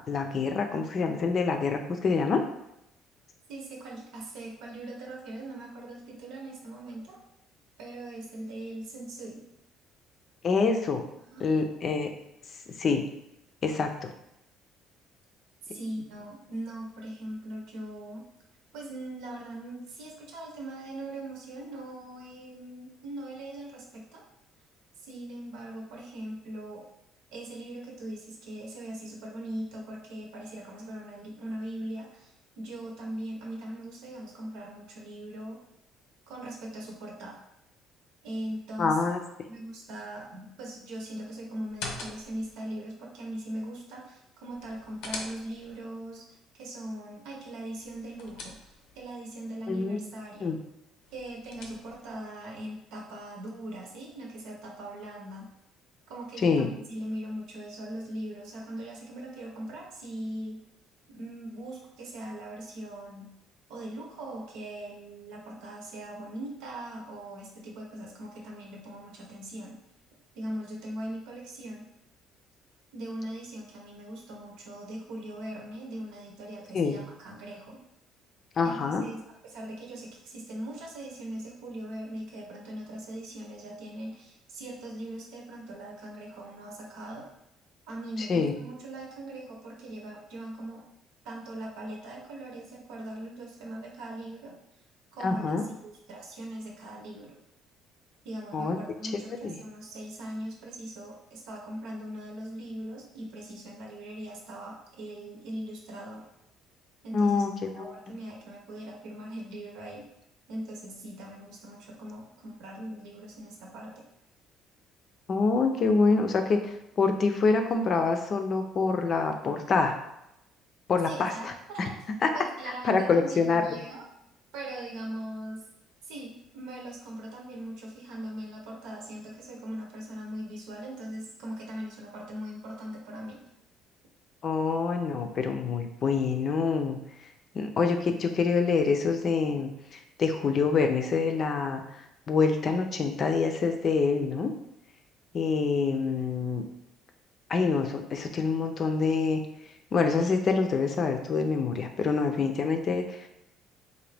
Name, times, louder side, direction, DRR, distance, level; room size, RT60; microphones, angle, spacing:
voice 1, 0.0-2.4 10.4-11.0 11.4-12.1 12.8-13.0 13.6-13.9 38.8-39.2 49.7-50.0 50.4-50.6 56.4-56.7 76.7-77.0 78.6-79.0 88.2-88.5 95.2-95.6 98.5-98.8 99.4-99.6 107.1-107.8 115.3-119.9 120.9-121.5 122.2-122.3 122.7-123.8 134.4-137.0 137.5-144.5 145.3-146.6 147.5-149.4 149.9-153.3, left 4 dB, 40° left, 5 dB, 0.5 m, -26 dB
voice 2, 3.5-7.2 7.8-9.4 11.2-11.5 15.6-18.2 18.7-24.2 25.0-26.8 27.3-35.6 36.3-37.4 38.2-39.0 39.5-46.2 46.5-50.6 51.1-55.5 56.1-60.6 61.1-63.3 63.7-69.8 70.3-71.9 72.9-77.8 78.6-87.2 87.9-90.8 91.2-94.5 95.1-95.6 95.8-97.3 98.2-106.2 107.0-107.4 107.7-110.0 110.5-113.9 121.1-122.0 122.3-124.0 124.5-125.6 126.0-133.4, right 1 dB, 80° right, 0 dB, 1.0 m, -40 dB
sound 1, 41.6-42.5 44.5-45.8 47.8-49.0 51.0-52.1, left 3 dB, 85° left, 0.6 m, -43 dB
3.8 x 2.6 x 3.3 m, 0.83 s
cardioid pair, 130°, 0 cm